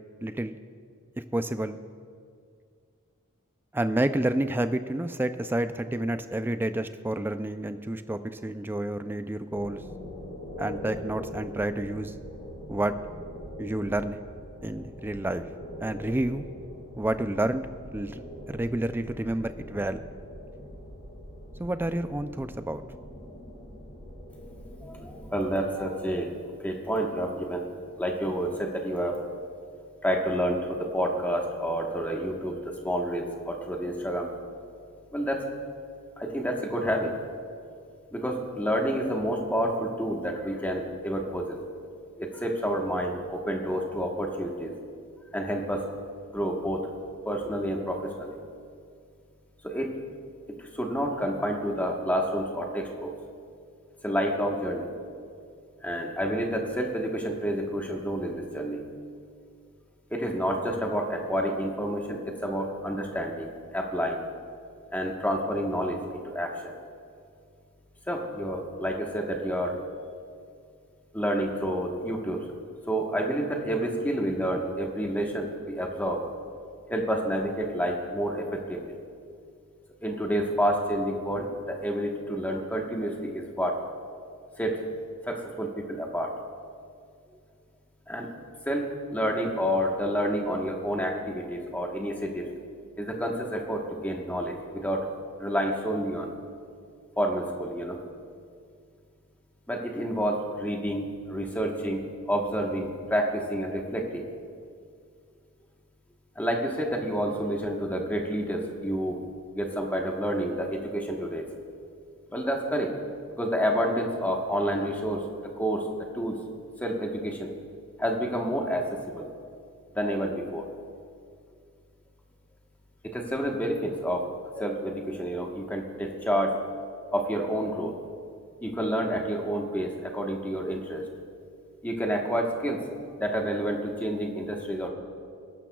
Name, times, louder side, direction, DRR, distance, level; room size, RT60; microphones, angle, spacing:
voice 1, 0.2-0.6 1.3-1.8 3.7-9.8 10.6-12.1 12.7-13.0 13.6-14.2 14.6-15.4 15.8-16.4 17.0-17.7 17.9-20.0 21.6-22.8, right 1 dB, 10° right, 10 dB, 0.3 m, -29 dB
sound 1, 9.5-25.5, left 1 dB, 25° left, 2.7 m, -42 dB
voice 2, 24.8-26.3 26.6-27.7 28.0-29.2 30.0-34.3 35.1-35.4 36.2-37.1 38.1-41.6 42.2-44.7 45.3-45.8 46.3-46.9 47.2-48.4 49.6-49.9 50.6-53.1 54.0-54.9 55.8-58.8 60.1-64.2 64.9-66.7 68.1-69.8 71.1-72.4 72.9-76.2 76.9-78.9 80.0-83.8 84.6-84.8 85.2-86.3 88.1-88.3 88.6-92.4 93.0-95.1 95.4-96.3 97.2-98.0 99.7-102.0 102.3-104.2 106.3-109.2 109.5-111.5 112.3-112.9 113.4-115.2 115.6-115.9 116.1-116.4 116.8-117.5 118.0-119.3 119.9-120.7 123.1-124.3 124.5-126.6 127.1-127.9 128.6-131.0 131.8-132.8 133.2-134.9, equal, 5° left, 0 dB, 1.2 m, -29 dB
21.0 x 12.0 x 2.3 m, 2.2 s
head